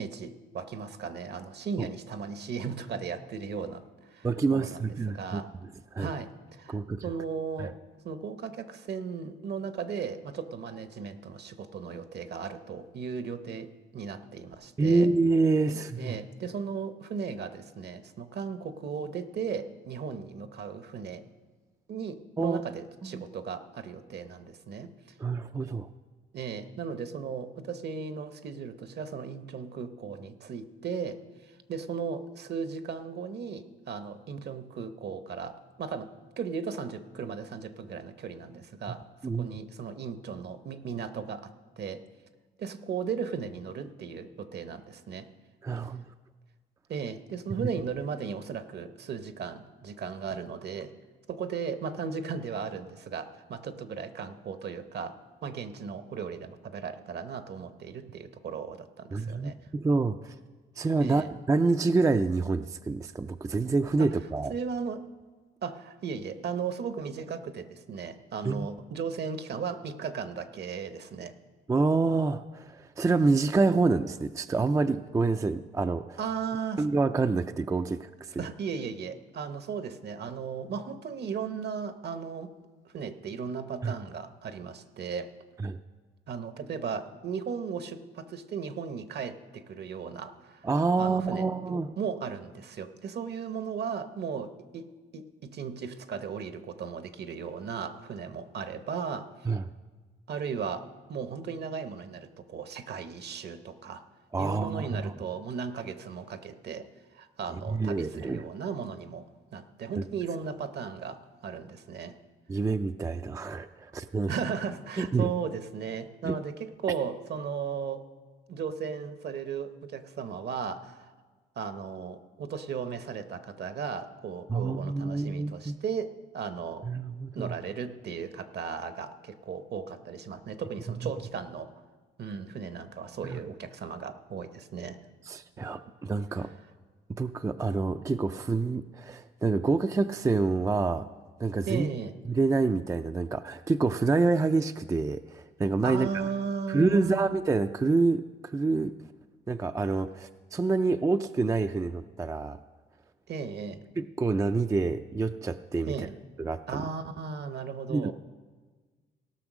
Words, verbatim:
イメージ湧きますかね。あの深夜にたまに シーエム とかでやってるような湧きます。ものなんです湧きます。湧きが、ます。はい。はい。豪華そ客。はい。の、その豪華客船の中で、まあ、ちょっとマネジメントの仕事の予定があるという予定になっていましえて、えー、すごい。で、で、その船がですね、その韓国を出て日本に向かう船に、の中あ、で仕事がある予定なんですね。なるほど。ええ、なので、その私のスケジュールとしては、そのインチョン空港に着いて、で、その数時間後に、あのインチョン空港から、まあ多分距離で言うとさんじゅう、車でさんじゅっぷんぐらいの距離なんですが、そこうん。にそのインチョンのみ港があって、で、そこを出る船に乗るっていう予定なんですね。なるほど。で、で、その船に乗るまでにおそらく数時間時間があるので、そこで、まあ、短時間ではあるんですが、まあ、ちょっとぐらい観光というか、まあ、現地のお料理でも食べられたらなと思っているっていうところだったんでなるすよね。ほど。それはな、え何日ぐらいで日本に着くんですか？僕全然船あ、とか。それはあの、あ、いえいえ、あの、すごく短くてですね、あえ、の、乗船期間はみっかかんだけですね。ああ、それは短い方なんですね。ちょっとあんまりごめんなさい。あの、あがわかんなくて合計学生。あ、いえいえいえ、あの、そうですね。あの、まあ、本当にいろんな、あの、船っていろんなパターンがありまして、はい。あの、例えば、日本を出発して日本に帰ってくるような、あの、あ船あ、もあるんですよ。で、そういうものは、もう、い、いいちにちふつかで降りることもできるような船もあれば、はい。あるいはもう本当に長いものになるとこう世界一周とかいうものになるあともう何ヶ月もかけてああ、の旅するようええ、なものにもなって本当にいろんなパターンがあるんですね。夢みたいな。そうですね。なので結構その乗船されるお客様はあのお年を召された方がこうあ老後の楽しみとしあ、てあのなるほ乗らど。れるっていう方が結構多かったりしますね。特にその長期間の、うん、船なんかはそういうお客様が多いですね。いや、なんか、僕、あの、結構ふん、なんか豪華客船は、なんか全然ええ、売れないみたいな、なんか結構船酔い激しくて、なんか前なんか、クルーザーみあたいな、クルー、クルー、なんかあの、そんなに大きくない船乗ったら、ー、ええ、結構波で酔っちゃってええ、みたいなこええ、とがあったんで、ああ、なるほど。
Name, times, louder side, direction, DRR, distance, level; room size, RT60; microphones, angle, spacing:
voice 1, 0.0-5.5 6.0-7.7 8.0-15.1 15.7-21.2 21.9-24.9 26.3-31.2 31.4-36.1 36.4-42.0 42.6-45.3 46.9-50.9 51.3-55.2 55.4-59.6 61.0-61.3 64.0-64.1 64.5-65.0 65.6-71.3 76.2-76.8 78.4-82.5 82.8-85.3 86.3-90.7 91.0-94.9 95.1-99.3 100.3-104.0 104.4-109.2 109.5-112.2 114.3-118.0 118.5-121.1 121.6-126.9 127.3-131.7 132.2-135.0 141.7-142.1 145.8-147.3 153.3-153.8 155.9-156.1 156.7-158.1, right 6 dB, 55° right, 10 dB, 0.9 m, -36 dB
voice 2, 4.2-5.4 5.9-6.1 6.7-7.1 7.6-7.7 14.8-16.2 22.4-22.6 23.0-23.2 25.2-25.9 39.2-39.5 45.6-46.0 47.6-47.7 59.1-60.4 60.8-64.5 68.4-68.7 71.7-76.2 76.8-78.4 83.8-83.9 85.6-85.8 90.6-91.9 99.5-99.6 104.3-105.1 107.7-108.5 110.0-110.1 112.5-114.4 115.0-115.3 116.2-116.4 124.5-125.8 126.8-127.6 131.0-131.1 133.2-133.4 135.3-136.5 137.1-141.1 141.4-141.9 142.3-146.3 146.7-148.9 149.5-152.6 154.0-156.1 156.4-156.8 157.9-158.1, right 3 dB, 15° right, 9 dB, 0.3 m, -27 dB
17.5 x 5.9 x 6.1 m, 1.4 s
cardioid pair, 90°, 20 cm